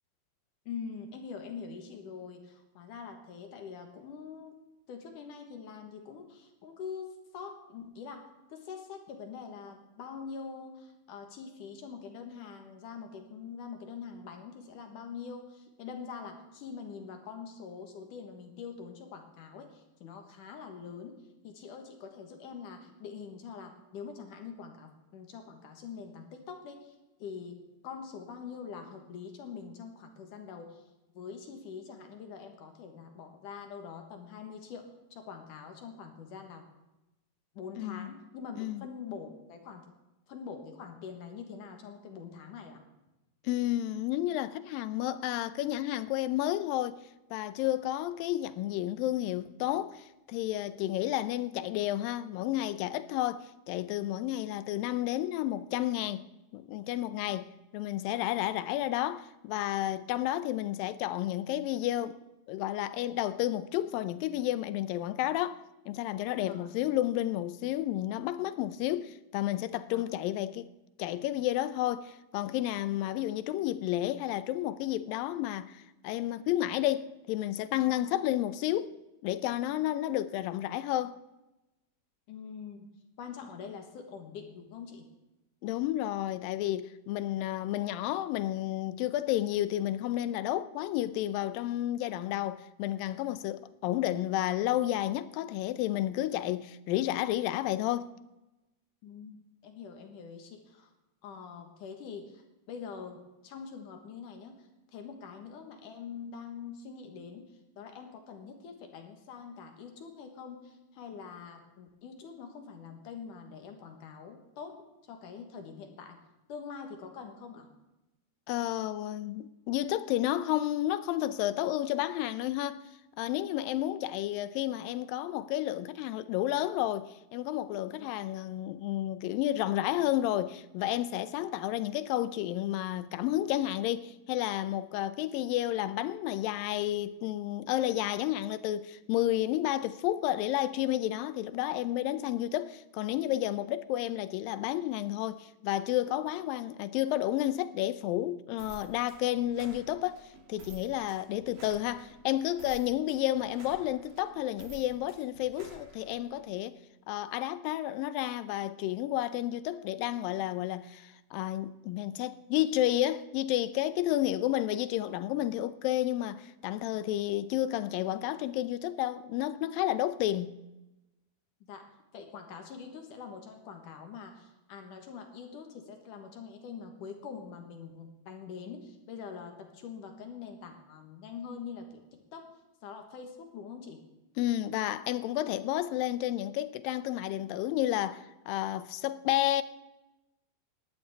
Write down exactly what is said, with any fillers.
Ừm, em hiểu, em hiểu ý chị rồi. Hóa ra là thế, tại vì là cũng từ trước đến nay thì làm thì cũng cũng cứ sót, ý là cứ xét xét cái vấn đề là bao nhiêu ờ, chi phí cho một cái đơn hàng ra một cái ra một cái đơn hàng bánh thì sẽ là bao nhiêu. Thế đâm ra là khi mà nhìn vào con số số tiền mà mình tiêu tốn cho quảng cáo ấy thì nó khá là lớn. Thì chị ơi, chị có thể giúp em là định hình cho là nếu mà chẳng hạn như quảng cáo ừ, cho quảng cáo trên nền tảng TikTok đi, thì con số bao nhiêu là hợp lý cho mình trong khoảng thời gian đầu, với chi phí chẳng hạn như bây giờ em có thể là bỏ ra đâu đó tầm hai mươi triệu cho quảng cáo trong khoảng thời gian là Ừ. bốn tháng, nhưng mà Ừ. mình phân bổ cái khoản phân bổ cái khoản tiền này như thế nào trong cái bốn tháng này ạ? Ừm, nếu như là khách hàng mới, à, cái nhãn hàng của em mới thôi và chưa có cái nhận diện thương hiệu tốt thì à, chị nghĩ là nên chạy đều ha, mỗi ngày chạy ít thôi, chạy từ mỗi ngày là từ năm đến à, một trăm ngàn trên một ngày, rồi mình sẽ rải rải rải ra đó, và trong đó thì mình sẽ chọn những cái video gọi là em đầu tư một chút vào những cái video mà em định chạy quảng cáo đó, em sẽ làm cho nó đẹp một Vâng. xíu, lung linh một xíu, nó bắt mắt một xíu, và mình sẽ tập trung Vâng. chạy về cái chạy cái video đó thôi. Còn khi nào mà ví dụ như trúng dịp lễ hay là trúng một cái dịp đó mà em khuyến mãi đi thì mình sẽ tăng ngân sách lên một xíu để cho nó nó nó được rộng rãi hơn. Ừm, quan trọng ở đây là sự ổn định đúng không chị? Đúng rồi, tại vì mình à, mình nhỏ, mình chưa có tiền nhiều thì mình không nên là đốt quá nhiều tiền vào trong giai đoạn đầu, mình cần có một sự ổn định và lâu dài nhất có thể thì mình cứ chạy rỉ rả rỉ rả vậy thôi. Ừ, em hiểu, em hiểu ý chị. Ờ, thế thì bây giờ trong trường hợp như này nhé, thế một cái nữa mà em đang suy nghĩ đến đó là em có cần nhất thiết phải đánh sang cả YouTube hay không, hay là YouTube nó không phải là kênh mà để em quảng cáo tốt cho cái thời điểm hiện tại, tương lai thì có cần không ạ? Ờ, YouTube thì nó không nó không thực sự tối ưu cho bán hàng đâu ha. Ờ, nếu như mà em muốn chạy ờ, khi mà em có một cái lượng khách hàng đủ lớn rồi, em có một lượng khách hàng ờ, ừm, kiểu như rộng rãi hơn rồi, và em sẽ sáng tạo ra những cái câu chuyện mà cảm hứng chẳng hạn đi, hay là một ờ, cái video làm bánh mà dài ừm, ơi là dài, chẳng hạn là từ mười đến ba mươi phút ờ, để livestream hay gì đó, thì lúc đó em mới đánh sang YouTube. Còn nếu như bây giờ mục đích của em là chỉ là bán hàng thôi và chưa có quá quan à, chưa có đủ ngân sách để phủ ờ, đa kênh lên YouTube á, thì chị nghĩ là để từ từ ha, em cứ ờ, những video mà em post lên TikTok hay là những video em post lên Facebook á, thì em có thể uh, adapt nó, nó ra và chuyển qua trên YouTube để đăng, gọi là gọi là à, mình sẽ duy trì á duy trì cái cái thương hiệu của mình và duy trì hoạt động của mình thì ok, nhưng mà tạm thời thì chưa cần chạy quảng cáo trên kênh YouTube đâu, nó nó khá là đốt tiền. Dạ, vậy quảng cáo trên YouTube sẽ là một trong những quảng cáo mà à nói chung là YouTube thì sẽ là một trong những kênh mà cuối cùng mà mình đánh đến. Bây giờ là tập trung vào các nền tảng um, nhanh hơn như là kiểu TikTok, sau đó là Facebook đúng không chị? Ừ, và em cũng có thể post lên trên những cái, cái trang thương mại điện tử như là uh, Shopee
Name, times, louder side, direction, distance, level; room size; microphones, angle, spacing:
voice 1, 0.7-4.6 4.9-30.8 31.1-36.7 37.5-39.9 40.3-42.8 66.4-66.7 69.8-70.0 82.3-82.9 83.2-85.1 99.0-100.9 101.2-116.2 116.5-117.7 127.9-128.2 171.7-182.6 182.8-184.0, left 6 dB, 70° left, 2.8 m, -44 dB
voice 2, 37.8-38.1 38.6-38.8 43.4-47.0 47.3-56.2 56.5-62.2 62.5-70.7 71.0-78.9 79.2-81.2 85.6-98.1 118.5-122.8 123.2-156.8 157.1-170.5 184.4-189.6, left 14 dB, 90° left, 2.4 m, -31 dB
sound 1, 148.6-156.4, right 2 dB, 65° right, 4.3 m, -52 dB
18.5 x 11.5 x 3.6 m
omnidirectional pair, 3.9 m